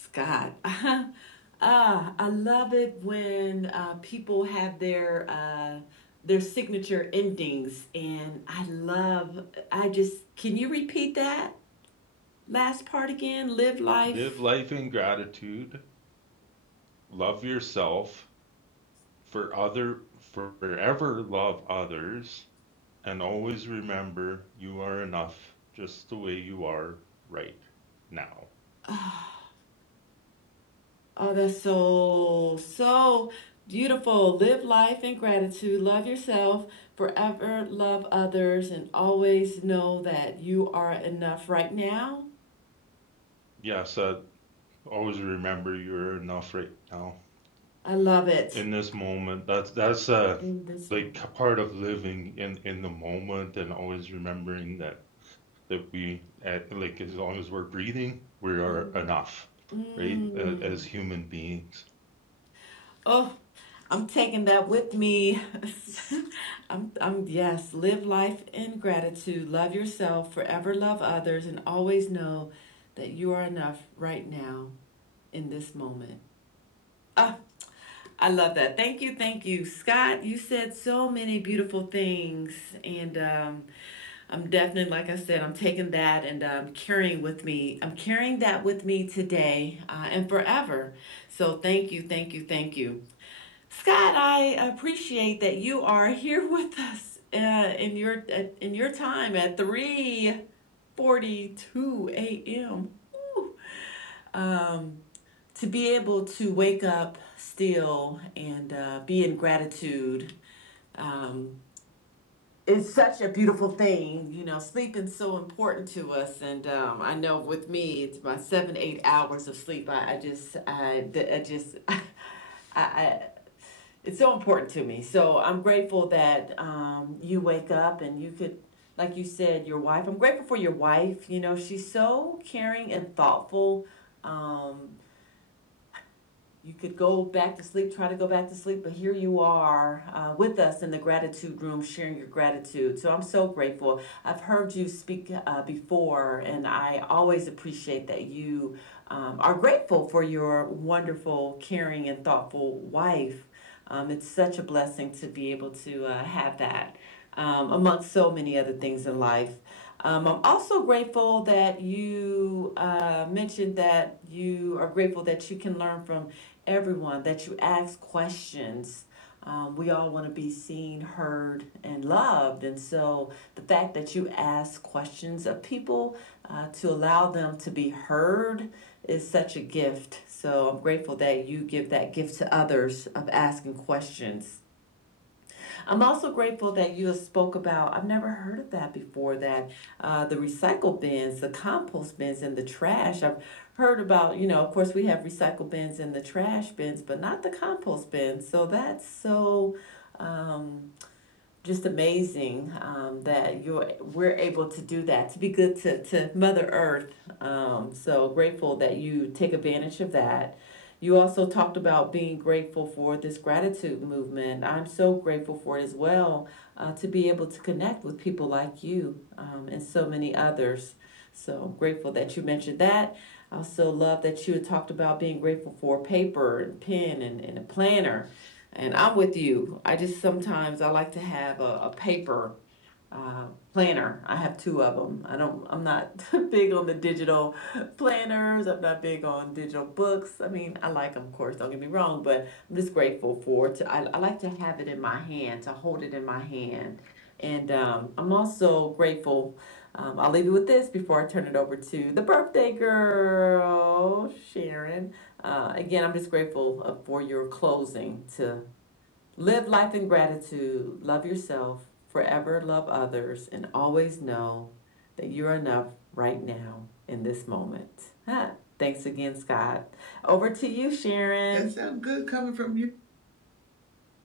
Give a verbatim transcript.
Scott. Ah, I love it when uh, people have their uh, their signature endings, and I love. I just can you repeat that last part again? Live life. Live life in gratitude, love yourself, for other forever love others, and always remember you are enough just the way you are right now. Oh, that's so, so beautiful. Live life in gratitude. Love yourself. Forever love others. And always know that you are enough right now. Yes, uh, always remember you're enough right now. I love it. In this moment, that's that's uh In this like a part of living in in the moment, and always remembering that that we at, like as long as we're breathing, we are enough, right? Uh, Mm. as human beings. Oh, I'm taking that with me. I'm, I'm, yes, live life in gratitude, love yourself, forever love others, and always know that you are enough right now in this moment. Ah, I love that. Thank you, thank you. Scott, you said so many beautiful things, and um, I'm definitely, like I said, I'm taking that and um, carrying with me. I'm carrying that with me today uh, and forever. So thank you, thank you, thank you. Scott, I appreciate that you are here with us uh, in your uh, in your time at three forty-two a m. Um, to be able to wake up still and uh, be in gratitude um, is such a beautiful thing. You know, sleep is so important to us, and um, I know with me, it's my seven, eight hours of sleep. I, I just, I, I just, I, I it's so important to me. So I'm grateful that um, you wake up and you could, like you said, your wife. I'm grateful for your wife. You know, she's so caring and thoughtful. Um, you could go back to sleep, try to go back to sleep, but here you are uh, with us in the gratitude room sharing your gratitude. So I'm so grateful. I've heard you speak uh, before, and I always appreciate that you um, are grateful for your wonderful, caring, and thoughtful wife. Um, it's such a blessing to be able to uh, have that um, amongst so many other things in life. Um, I'm also grateful that you uh, mentioned that you are grateful that you can learn from everyone, that you ask questions. Um, we all want to be seen, heard, and loved. And so the fact that you ask questions of people uh, to allow them to be heard is such a gift. So I'm grateful that you give that gift to others of asking questions. I'm also grateful that you spoke about, I've never heard of that before, that uh, the recycle bins, the compost bins, and the trash. I've heard about, you know, of course, we have recycle bins and the trash bins, but not the compost bins. So that's so um, just amazing um, that you're we're able to do that, to be good to, to Mother Earth. Um, so grateful that you take advantage of that. You also talked about being grateful for this gratitude movement. I'm so grateful for it as well, uh, to be able to connect with people like you um, and so many others. So I'm grateful that you mentioned that. I also love that you had talked about being grateful for paper and pen and, and a planner. And I'm with you. I just sometimes I like to have a, a paper uh, planner. I have two of them. I don't. I'm not big on the digital planners. I'm not big on digital books. I mean, I like them, of course. Don't get me wrong, but I'm just grateful for it. To, I, I like to have it in my hand, to hold it in my hand, and um, I'm also grateful. Um, I'll leave you with this before I turn it over to the birthday girl, Sharon. Uh, again, I'm just grateful uh, for your closing to live life in gratitude, love yourself, forever love others, and always know that you're enough right now in this moment. Ah, thanks again, Scott. Over to you, Sharon. That sounds good coming from you.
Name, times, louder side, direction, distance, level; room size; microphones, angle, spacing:
voice 1, 0.1-5.8 6.2-9.4 9.7-10.1 10.4-11.5 12.5-14.2 28.9-29.5 31.2-42.3 47.8-48.6 50.4-50.8 58.7-58.9 59.7-60.8 62.6-72.5 73.0-74.7 75.3-76.1 77.2-77.4 77.8-97.0 97.3-100.4 101.0-102.9 103.1-105.0 105.6-110.3 110.6-110.7 111.0-111.5 112.7-123.3 123.6-128.5 129.0-133.8 134.2-134.9 136.6-184.4 185.5-199.0 199.2-200.9 201.6-207.0 207.4-220.8 221.1-232.5 233.1-247.0 247.4-258.6 259.4-261.8 262.1-264.7 265.2-265.9 266.2-267.8 268.3-268.5 268.8-271.7, left 2 dB, 55° left, 1.1 m, -26 dB
voice 2, 14.1-15.8 17.1-18.2 19.3-19.9 20.3-22.4 23.0-27.0 27.3-27.5 28.1-28.5 43.6-44.2 44.8-47.1 48.5-50.4 50.9-54.9 55.2-55.4 55.7-58.2 58.4-59.5 60.0-61.8, right 3 dB, 30° right, 0.8 m, -31 dB
voice 3, 271.5-272.9, right 2 dB, 60° right, 1.6 m, -29 dB
8.5 x 4.2 x 4.6 m
head